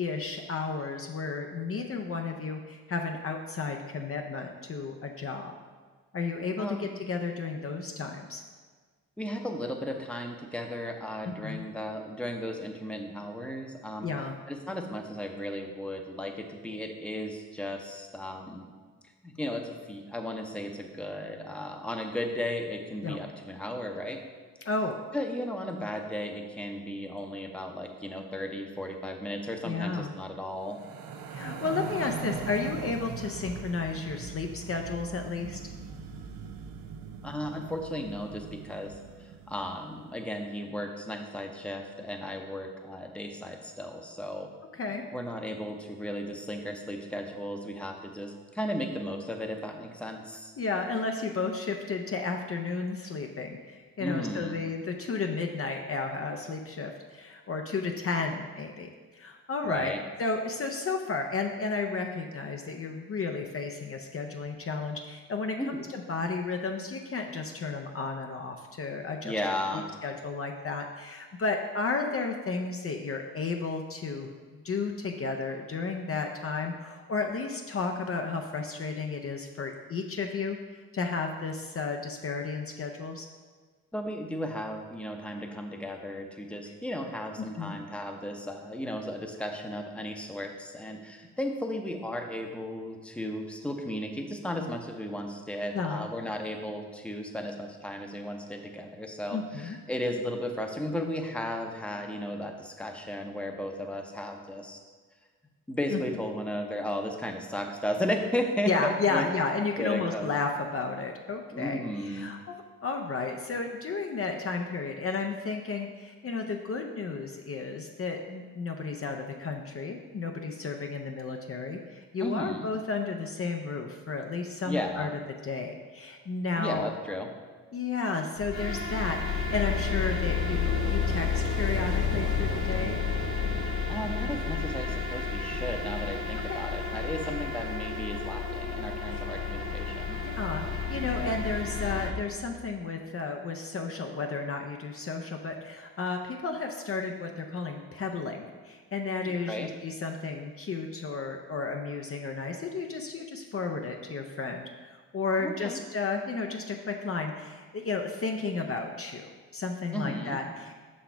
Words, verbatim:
ish hours where neither one of you have an outside commitment to a job? Are you able to get Um, together during those times? we have a little bit of time together uh, during Mhm. the during those intermittent hours, um, Yeah. but it's not as much as I really would like it to be. It is just, um, you know, it's a few. I want to say it's a good uh, on a good day, it can be Yeah. up to an hour, right? Oh, But, you know, on a bad day, it can be only about like you know thirty, forty five minutes, or sometimes it's yeah. not at all. Well, let me ask this. Are you able to synchronize your sleep schedules at least? Uh, unfortunately, no, just because, um, again, he works night side shift and I work uh, day side still. So Okay. we're not able to really just sync our sleep schedules. We have to just kind of make the most of it, if that makes sense. Yeah, unless you both shifted to afternoon sleeping, you know, so Hmm. the the two to midnight, uh, uh, sleep shift or two to ten maybe. All right. Right. So so so far and and I recognize that you're really facing a scheduling challenge, and when it comes Hmm. to body rhythms, you can't just turn them on and off to adjust your sleep Yeah. schedule like that. But are there things that you're able to do together during that time, or at least talk about how frustrating it is for each of you to have this, uh, disparity in schedules? But we do have, you know, time to come together to just, you know, have some Mhm. time to have this, uh, you know, a discussion of any sorts. And thankfully, we are able to still communicate, just not as much as we once did. Uh, Yeah. we're not able to spend as much time as we once did together. So Mhm. it is a little bit frustrating, but we have had, you know, that discussion where both of us have just basically Mhm. told one another, oh, this kind of sucks, doesn't it? Yeah, yeah, when, yeah, and you can when it almost comes. laugh about it. Okay. Mm-hmm. Oh, all right. So during that time period, and I'm thinking, you know, the good news is that n- nobody's out of the country, nobody's serving in the military. You are Mm-hmm. both under the same roof for at least some Yeah. part of the day. Yeah, Now, that's true. yeah, so there's that. And I'm sure that you you text periodically through the day. Uh, not as much as I suppose we should, now that I think Okay. about it. That is something that maybe is lacking in our terms of our communication. Yeah, you know, and there's uh, there's something with uh, with social, whether or not you do social, but uh, people have started what they're calling pebbling, and that is you Right? see something cute or or amusing or nice, and you just you just forward it to your friend, or Okay. just uh, you know just a quick line, you know, thinking about you, something like Mhm. that.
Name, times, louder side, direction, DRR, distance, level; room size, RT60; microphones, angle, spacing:
voice 1, 0.0-5.5 6.1-8.4 11.3-11.7 14.0-14.4 23.0-23.2 24.6-25.0 29.6-30.1 31.3-35.6 44.7-45.0 50.6-69.3 69.7-83.3 87.4-87.8 95.7-96.1 99.3-99.8 105.9-106.0 108.7-112.5 112.8-125.1 125.4-126.9 127.7-133.0 136.5-136.6 139.1-139.3 140.2-160.8, left 4 dB, 40° left, 3 dB, 0.5 m, -33 dB
voice 2, 6.6-6.9 9.2-14.1 14.5-18.7 19.2-24.2 25.1-30.8 37.2-38.9 39.2-44.5 45.1-50.5 54.0-54.6 59.6-60.0 65.6-65.8 69.2-69.8 83.9-104.8 105.7-109.2 109.8-110.3 111.5-112.3 122.2-122.7 124.7-125.1 126.6-127.3 133.9-140.2 149.2-149.7 155.4-155.8 159.9-160.4, left 1 dB, 5° left, 3 dB, 0.7 m, -35 dB
sound 1, 30.6-40.0, right 6 dB, 75° right, 0.6 m, -41 dB
sound 2, 128.4-142.1, left 5 dB, 90° left, 1.2 m, -31 dB
5.6 x 4.2 x 4.5 m, 1.5 s
supercardioid pair, 60°, 35 cm